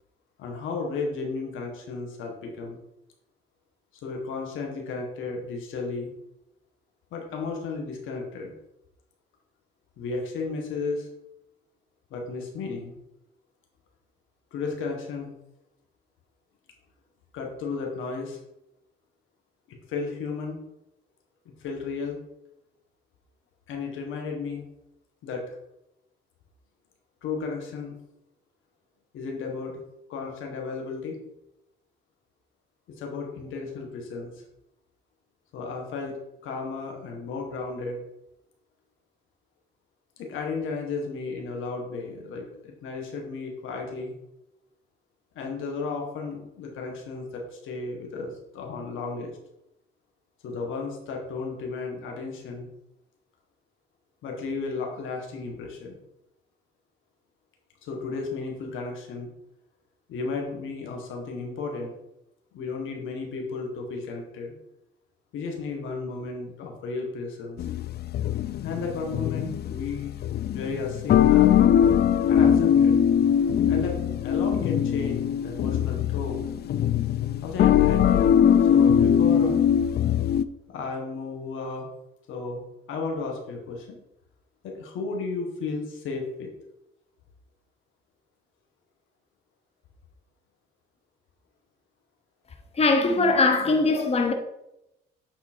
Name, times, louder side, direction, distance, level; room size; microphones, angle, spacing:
voice 1, 0.4-2.8 4.0-6.1 7.1-8.5 10.0-11.1 12.1-13.0 14.5-15.3 17.3-18.4 19.7-20.6 21.6-22.2 23.7-24.6 25.2-25.6 27.2-27.9 29.1-29.8 30.1-31.2 33.0-34.4 35.5-38.0 40.2-44.1 45.3-49.3 50.4-52.7 54.2-56.0 57.8-59.3 60.1-61.9 62.5-64.5 65.3-67.7 68.6-70.1 70.5-71.6 72.3-73.2 73.7-74.0 74.2-76.5 77.4-78.3 78.7-79.6 80.7-81.9 82.3-82.6 82.9-84.0 84.6-86.5, left 4 dB, 85° left, 1.7 m, -34 dB
sound 1, 67.6-80.5, left 9 dB, 55° left, 0.4 m, -21 dB
voice 2, 92.7-94.3, left 3 dB, 30° left, 0.9 m, -21 dB
8.3 x 3.8 x 4.5 m
cardioid pair, 90°, 20 cm